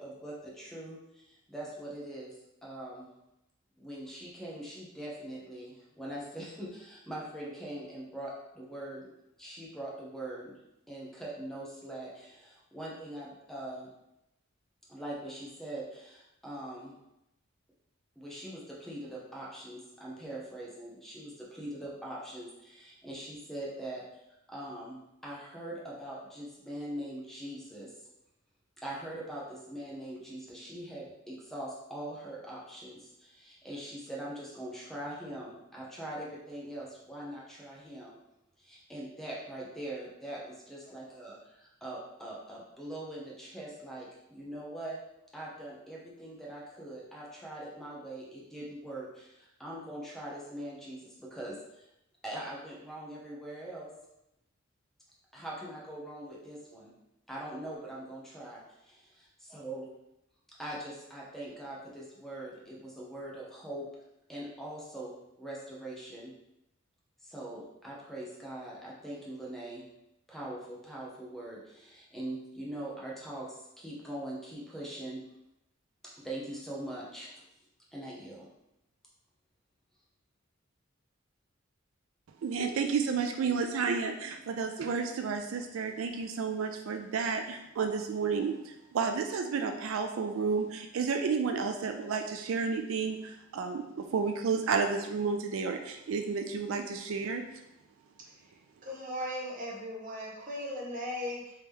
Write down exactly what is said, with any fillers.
of what the true, that's what it is. Um, when she came, she definitely, when I said my friend came and brought the word, she brought the word and cut no slack. One thing I uh, like what she said, um, when she was depleted of options, I'm paraphrasing, she was depleted of options, and she said that um, I heard about this man named Jesus. I heard about this man named Jesus. She had exhausted all her options, and she said, I'm just going to try him. I've tried everything else. Why not try him? And that right there, that was just like a, a, a, a blow in the chest, like, you know what? I've done everything that I could. I've tried it my way. It didn't work. I'm going to try this man Jesus because I went wrong everywhere else. How can I go wrong with this one? I don't know, but I'm going to try. So I just, I thank God for this word. It was a word of hope and also restoration. So I praise God. I thank you, Lene. Powerful, powerful word. And you know, our talks keep going, keep pushing. Thank you so much. And I yield. Man, thank you so much, Queen Latanya, for those words to our sister. Thank you so much for that on this morning. Wow, this has been a powerful room. Is there anyone else that would like to share anything um, before we close out of this room on today, or anything that you would like to share? Good morning, everyone. Queen Lene,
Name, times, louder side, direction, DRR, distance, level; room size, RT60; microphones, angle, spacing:
voice 1, 0.0-2.4 2.6-3.1 3.8-9.1 9.4-10.6 10.9-13.9 14.9-17.0 18.2-24.0 24.5-27.9 28.8-38.2 38.6-45.0 45.3-51.9 52.2-53.9 55.3-56.9 57.3-58.6 59.4-59.9 60.6-63.9 64.3-66.3 67.2-69.9 70.3-75.2 76.2-77.5 77.9-78.5, right 1 dB, ahead, -5 dB, 0.8 m, -42 dB
voice 2, 82.4-97.4, right 5 dB, 85° right, 5 dB, 0.4 m, -31 dB
voice 3, 98.8-101.5, left 1 dB, 40° right, -2 dB, 0.9 m, -37 dB
3.5 x 2.9 x 3.5 m, 0.87 s
head